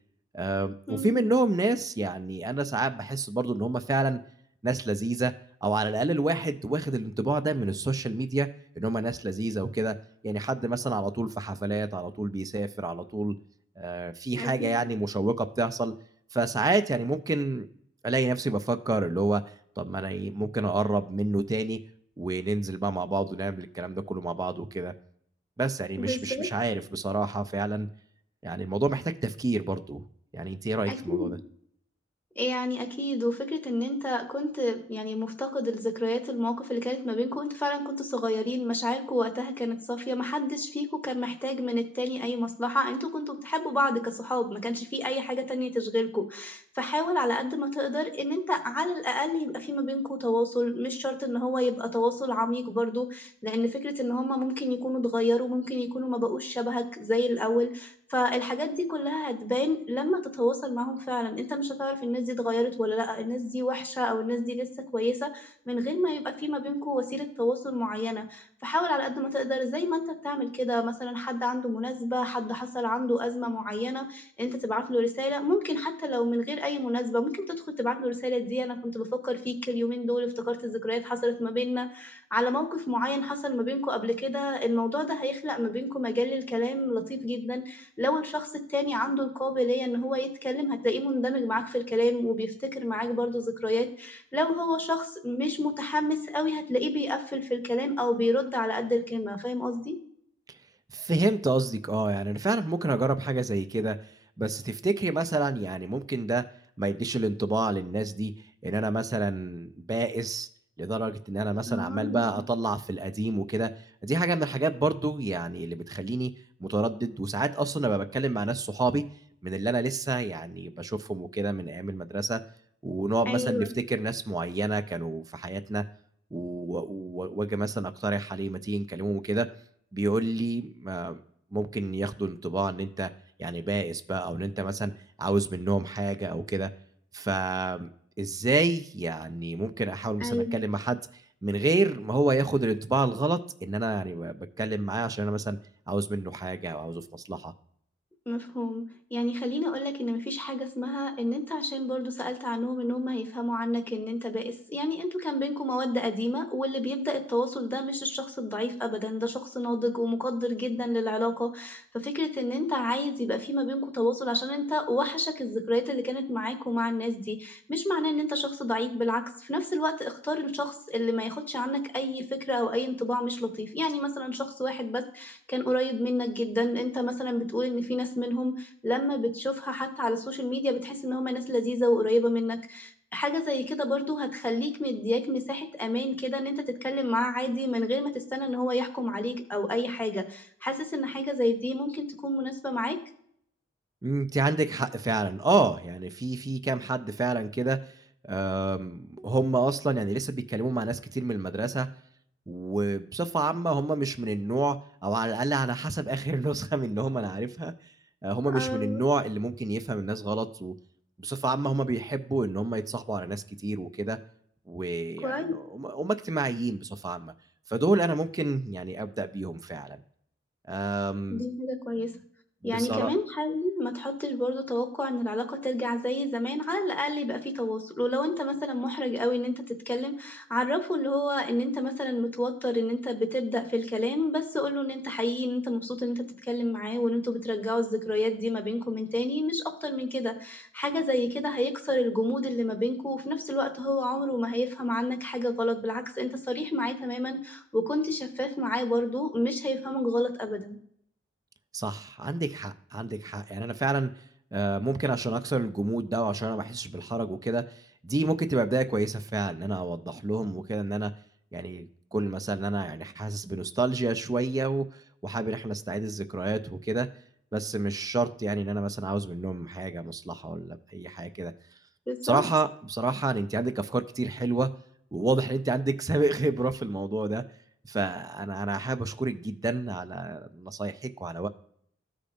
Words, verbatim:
آآ وفي إمم. منّهم ناس يعني أنا ساعات باحس برضه إن هُم فعلًا ناس لذيذة، أو على الأقل الواحد واخد الانطباع ده من السوشيال ميديا إن هُم ناس لذيذة وكده، يعني حد مثلًا على طول في حفلات، على طول بيسافر، على طول آآ في حاجة اهم. يعني مشوّقة بتحصل، فساعات يعني ممكن ألاقي نفسي بافكّر اللي هو طب ما أنا إيه، ممكن أقرّب منّه تاني وننزل بقى مع بعض ونعمل الكلام ده كلّه مع بعض وكده، بس يعني مش مش مش بالضبط. عارف بصراحة فعلًا، يعني الموضوع محتاج تفكير برضه، يعني أنتِ إيه رأيِك في الموضوع ده؟ أكيد. يعني أكيد، وفكرة إن أنت كنت يعني مفتقد الذكريات المواقف اللي كانت ما بينكم، أنتم فعلًا كنتم صغيّرين، مشاعركم وقتها كانت صافية، ما حدش فيكم كان محتاج من التاني أي مصلحة، أنتم كنتم بتحبوا بعض كصحاب، ما كانش في أي حاجة تانية تشغلكم، فحاول على قد ما تقدر إن أنت على الأقل يبقى في ما بينكم تواصل، مش شرط إن هو يبقى تواصل عميق برضه، لإن فكرة إن هُم ممكن يكونوا اتغيّروا، ممكن يكونوا ما بقوش شبهك زي الأول. فالحاجات دي كلّها هتبان لمّا تتواصل معاهم فعلًا، أنت مش هتعرف الناس دي اتغيّرت والّا لأ، الناس دي وحشة أو الناس دي لسه كويسة، من غير ما يبقى في ما بينكم وسيلة تواصل معيّنة، فحاول على قد ما تقدر زي ما أنت بتعمل كده، مثلًا حد عنده مناسبة، حد حصل عنده أزمة معيّنة، أنت تبعت له رسالة، ممكن حتى لو من غير أي مناسبة، ممكن تدخل تبعت له رسالة دي أنا كنت بافكّر فيك اليومين دول، افتكرت ذكريات حصلت ما بيننا، على موقف معيّن حصل ما بينكم قبل كده، الموضوع ده هيخلق ما بينكم مجال للكلام لطيف جدًا. لو الشخص التاني عنده القابلية إن هو يتكلّم، هتلاقيه مندمج معاك في الكلام وبيفتكر معاك برضه ذكريات، لو هو شخص مش متحمّس أوي، هتلاقيه بيقفّل في الكلام أو بيرُد على قد الكلمة، فاهم قصدي؟ فهمت قصدِك آه، يعني أنا فعلًا ممكن أجرّب حاجة زي كده، بس تفتكري مثلًا يعني ممكن ده ما يدّيش الانطباع للناس دي إن أنا مثلًا بائس لدرجة إن أنا مثلًا عمّال بقى آه. أطلّع في القديم وكده، دي حاجة من الحاجات برضه يعني اللي بتخلّيني متردد، وساعات أصلًا لمّا باتكلّم مع ناس صحابي من اللي أنا لسه يعني باشوفهم وكده من أيام المدرسة، ونقعد مثلًا أيوه. نفتكر ناس معيّنة كانوا في حياتنا، و و وآجي مثلًا أقترح عليه ما تيجي نكلمهم وكده، بيقول لي ما ممكن ياخدوا انطباع إن أنت يعني بائس بقى أو إن أنت مثلًا عاوز منّهم حاجة أو كده، فإزاي يعني ممكن أحاول مثلًا أيوه. أتكلّم مع حد من غير ما هو ياخد الانطباع الغلط إن أنا يعني ب باتكلّم معاه عشان أنا مثلًا عاوز منّه حاجة أو عاوزه في مصلحة؟ مفهوم. يعني خلّيني أقول لك إن ما فيش حاجة اسمها إن أنت عشان برضه سألت عنهم إن هم هيفهموا عنّك إن أنت بائس، يعني أنتم كان بينكم مَوَدّة قديمة واللي بيبدأ التواصل ده مش الشخص الضعيف أبدًا، ده شخص ناضج ومُقدّر جدًا للعلاقة، ففكرة إن أنت عايز يبقى في ما بينكم تواصل عشان أنت وحشك الذكريات اللي كانت معاك ومع الناس دي، مش معناه إن أنت شخص ضعيف بالعكس، في نفس الوقت اختار الشخص اللي ما ياخدش عنّك أي فكرة أو أي انطباع مش لطيف، يعني مثلًا شخص واحد بس كان قريب منّك جدًا، أنت مثلًا بتقول إن في ناس منهم لمّا بتشوفها حتى على السوشيال ميديا بتحس إن هُم ناس لذيذة وقريبة منّك، حاجة زي كده برضه هتخلّيك مدّياك مساحة أمان كده إن أنت تتكلّم معاه عادي من غير ما تستنى إن هو يحكم عليك أو أي حاجة، حاسس إن حاجة زي دي ممكن تكون مناسبة معاك؟ إمم، أنتِ عندِك حق فعلًا، آه، يعني في في كام حد فعلًا كده آمم، هم أصلًا يعني لسه بيتكلموا مع ناس كتير من المدرسة، وبصفة عامة هم مش من النوع أو على الأقل على حسب آخر نسخة منهم أنا عارفها، آآ، هم مش من آه. النوع اللي ممكن يفهم الناس غلط، وبصفة عامة هم بيحبوا إن هم يتصاحبوا على ناس كتير وكده، ويعني كويس. هم هم اجتماعيين بصفة عامة، فدول أنا ممكن يعني أبدأ بيهم فعلًا. آمم، دي حاجة كويسة. يعني بصرا كمان حاول ما تحطّش برضه توقُّع إن العلاقة ترجع زي زمان، على الأقل يبقى في تواصل، ولو أنت مثلًا مُحرَج أوي إن أنت تتكلّم، عرّفه اللي هو إن أنت مثلًا متوتّر إن أنت بتبدأ في الكلام، بس قُل له إن أنت حقيقي إن أنت مبسوط إن أنت بتتكلّم معاه وإن أنتم بترجّعوا الذكريات دي ما بينكم من تاني، مش أكتر من كده. حاجة زي كده هيكسر الجمود اللي ما بينكم، وفي نفس الوقت هو عمره ما هيفهم عنّك حاجة غلط، بالعكس أنت صريح معاه تمامًا وكنت شفّاف معاه برضه، مش هيفهمك غلط أبدًا. صح، عندِك حق، عندِك حق، يعني أنا فعلًا آآ ممكن عشان أكسر الجمود ده وعشان أنا ما أحسش بالحرج وكده، دي ممكن تبقى بداية كويسة فعلًا، إن أنا أوضّح لهم وكده إن أنا يعني كل مثلًا إن أنا يعني حاسس بنوستالجيا شوية و وحابب إن إحنا نستعيد الذكريات وكده، بس مش شرط يعني إن أنا مثلًا عاوز منّهم حاجة، مصلحة والّا أي حاجة كده. بالضبط. بصراحة بصراحة يعني أنتِ عندِك أفكار كتير حلوة، وواضح إن أنتِ عندِك سابق خبرة في الموضوع ده، فأنا أنا حابب أشكرِك جدًا على نصايحِك وعلى وق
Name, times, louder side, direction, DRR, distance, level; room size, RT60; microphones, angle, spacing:
voice 1, 0.3-4.2 4.6-5.3 5.6-8.5 8.8-10.0 10.2-13.4 13.8-15.9 16.3-17.7 18.0-19.4 19.8-21.8 22.2-24.9 25.6-27.9 28.4-30.1 30.3-31.4 100.9-104.0 104.4-106.5 106.8-108.3 108.6-110.5 110.8-113.7 114.0-116.3 116.6-119.0 119.4-122.4 122.8-125.8 126.3-129.5 129.9-131.2 131.5-133.1 133.4-134.9 135.2-136.7 137.1-137.9 138.2-141.0 141.4-145.6 145.9-147.5 194.0-197.8 198.3-201.9 202.5-204.8 205.0-207.7 208.2-210.7 211.2-214.2 214.7-217.3 217.7-220.0 220.7-221.5 222.6-223.1 251.7-254.1 254.5-261.1 261.5-264.9 265.2-267.1 267.5-271.5 272.2-274.7 275.1-277.4 277.9-281.5, right 2 dB, 20° right, 11 dB, 0.4 m, -29 dB
voice 2, 0.9-1.2 14.3-14.9 26.0-26.5 30.9-31.3 32.4-100.0 111.7-112.4 123.3-123.7 140.2-140.6 148.3-193.0 208.5-209.0 215.2-215.6 221.3-222.1 222.6-250.8 272.1-272.4, left 1 dB, 10° left, 5 dB, 0.8 m, -29 dB
14.0 x 5.1 x 2.6 m, 0.66 s
head